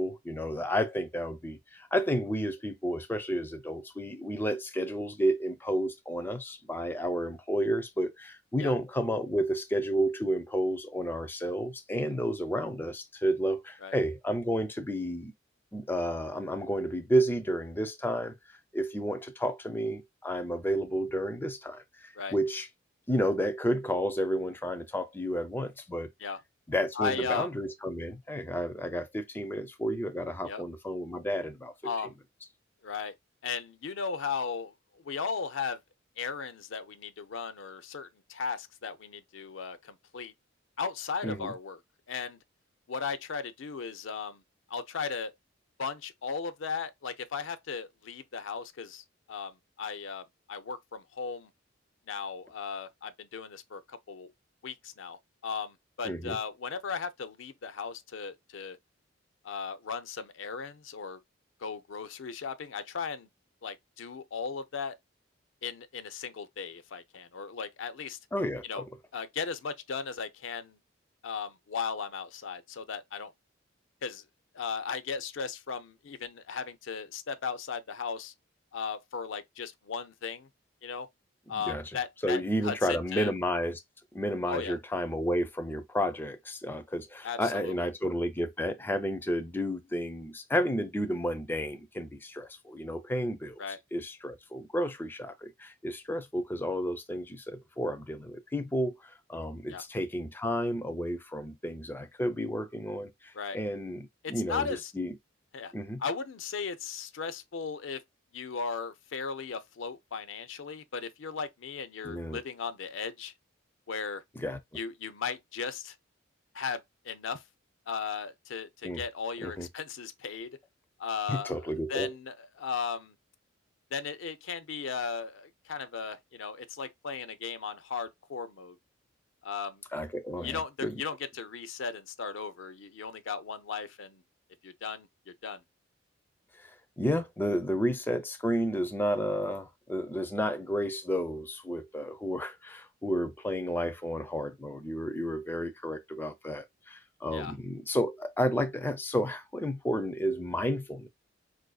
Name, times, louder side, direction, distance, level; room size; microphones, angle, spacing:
voice 1, 0.0-15.3 15.7-18.4 18.7-22.7 23.1-26.1 26.7-31.9 41.2-41.5 56.0-56.4 68.3-68.9 81.5-81.8 82.2-83.8 84.1-93.6 93.9-104.7 105.0-105.1 105.7-106.0 112.0-112.4 114.4-114.6 118.8-119.0 119.4-119.7 121.3-122.1 129.9-130.9 136.6-136.7 137.0-151.1, equal, 10° left, 0.4 m, -31 dB
voice 2, 27.0-27.5 30.5-30.6 31.8-32.1 32.8-33.1 33.4-35.8 36.2-40.3 40.8-41.8 42.1-42.4 42.9-44.4 44.7-45.3 45.8-51.5 52.1-54.3 54.6-58.8 59.4-61.2 61.6-63.3 63.6-65.0 65.6-68.2 68.6-68.8 69.1-70.8 71.2-73.3 74.0-74.2 74.5-78.3 78.7-80.5 80.8-81.1 81.5-83.3 84.5-84.8 87.2-87.9 93.6-93.8 99.7-99.8 103.3-103.6 104.2-104.9 105.5-105.7 106.0-108.0 108.3-113.3 113.9-114.2 114.7-115.9 116.5-117.4 117.9-120.6 121.0-123.1 123.9-128.8 129.4-129.8 130.3-134.2 134.6-135.6 147.3-147.5, left 5 dB, 80° left, 0.5 m, -36 dB
4.7 x 2.5 x 2.2 m
head